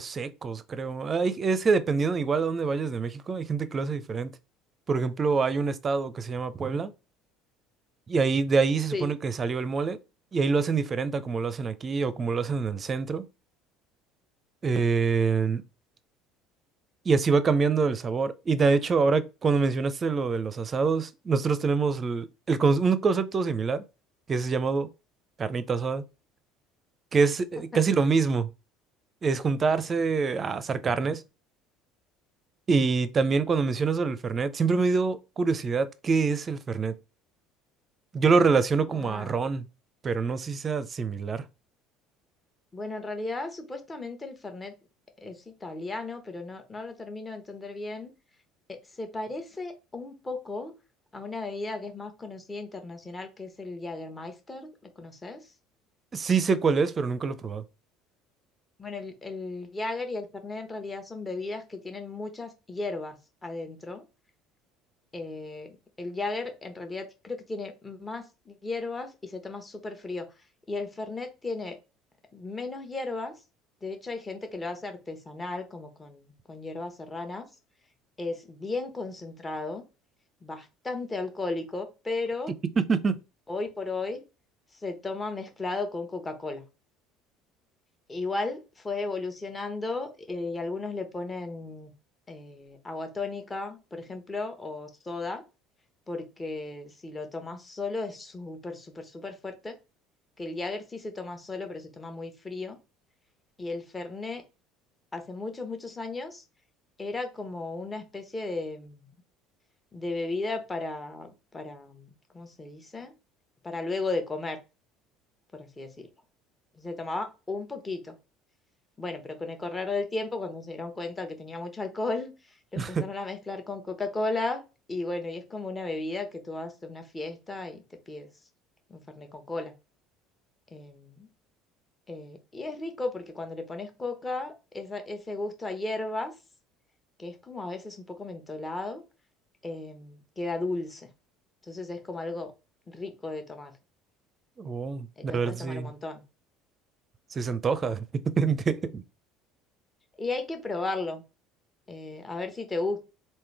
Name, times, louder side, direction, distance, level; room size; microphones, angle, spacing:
voice 1, 0.0-4.3 4.9-6.9 8.1-10.0 10.3-13.2 14.6-15.6 17.0-23.8 24.3-24.9 25.4-26.0 27.1-28.5 29.2-31.2 32.7-36.9 38.1-39.6 40.0-41.4 56.1-57.6 82.8-83.2 122.8-122.9 144.6-145.9 147.3-148.1 148.4-149.0, right 4 dB, 35° right, 0.5 m, -25 dB
voice 2, 38.9-39.4 42.7-44.7 45.2-48.1 48.7-50.7 51.1-54.7 55.0-55.5 58.8-63.2 63.4-64.0 65.1-65.7 66.0-70.3 70.7-71.8 72.3-73.3 73.8-77.5 78.2-79.8 80.4-82.5 83.5-84.2 84.7-86.6 88.1-91.9 92.3-95.4 96.1-99.8 100.4-102.8 103.6-104.4 105.1-106.4 107.0-109.1 109.9-112.1 112.3-113.1 113.6-114.6 115.5-116.1 116.8-118.1 119.0-124.6 124.9-128.3 128.9-129.7 130.7-131.3 132.1-136.3 137.2-139.0 139.6-141.1 141.6-142.5 142.9-143.7 145.2-146.2 150.2-151.2 151.9-153.1, left 3 dB, 20° left, 1.1 m, -35 dB
3.7 x 2.7 x 3.3 m
hypercardioid pair, 70°, 0 cm